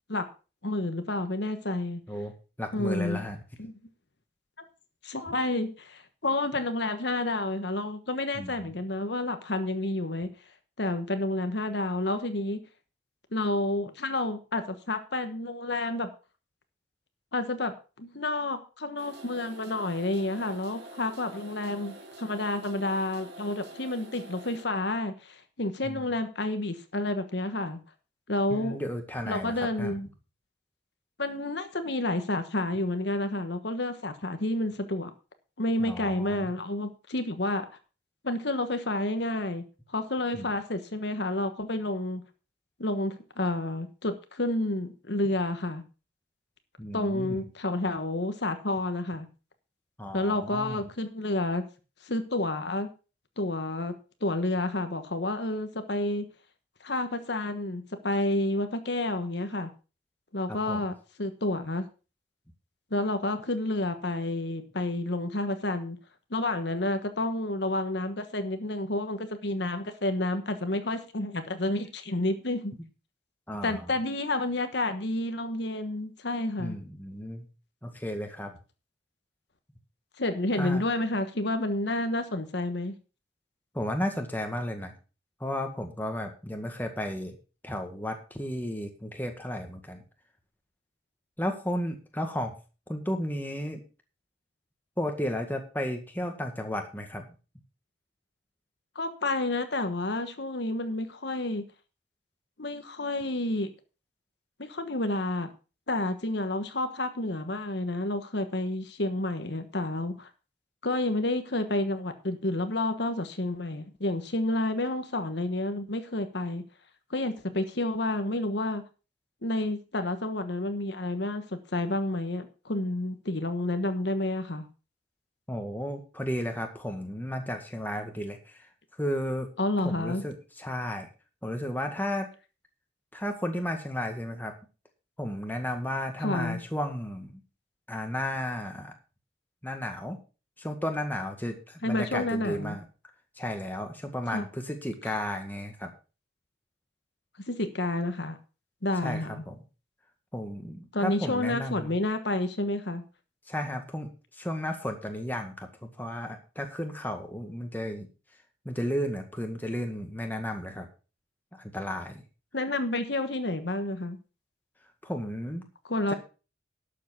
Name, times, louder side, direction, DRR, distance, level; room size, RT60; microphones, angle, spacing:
voice 1, 0.6-2.0 2.7-3.2 3.6-3.7 5.0-10.3 10.8-12.6 13.3-16.1 17.3-27.8 28.3-28.8 29.3-30.1 31.2-35.1 35.6-37.7 38.2-42.2 42.8-45.8 46.9-49.3 50.1-51.7 52.0-52.9 53.4-56.3 56.8-59.7 60.3-61.8 62.9-66.0 66.3-72.7 73.6-76.8 80.2-82.9 98.9-101.7 102.6-103.7 104.6-105.5 105.9-110.3 110.8-116.6 117.1-118.8 119.4-124.7 129.6-130.2 136.2-136.6 141.8-142.8 144.3-144.4 147.5-148.4 148.8-149.4 150.9-153.0 162.5-164.2 165.9-166.1, left 2 dB, 60° left, 9 dB, 1.3 m, -30 dB
voice 2, 2.6-3.4 8.4-8.7 25.8-26.1 28.5-29.9 35.8-36.5 40.3-40.5 46.8-47.4 50.0-50.9 60.5-60.9 73.5-73.9 76.6-77.5 77.8-78.5 80.5-80.8 83.7-84.9 85.4-87.4 87.6-90.0 91.4-92.5 92.9-93.8 95.0-97.4 125.5-128.7 129.0-129.5 129.8-131.1 131.4-132.3 133.1-134.5 135.2-137.4 137.9-138.9 139.6-140.2 140.6-142.8 143.4-145.9 149.0-149.6 150.3-152.0 153.5-158.1 158.7-160.9 161.5-162.2 165.0-165.6 166.1-166.2, equal, 10° left, 4 dB, 1.8 m, -33 dB
sound 1, 19.0-24.6, right 1 dB, 60° right, 2.7 m, -46 dB
12.0 x 7.6 x 5.9 m, 0.34 s
head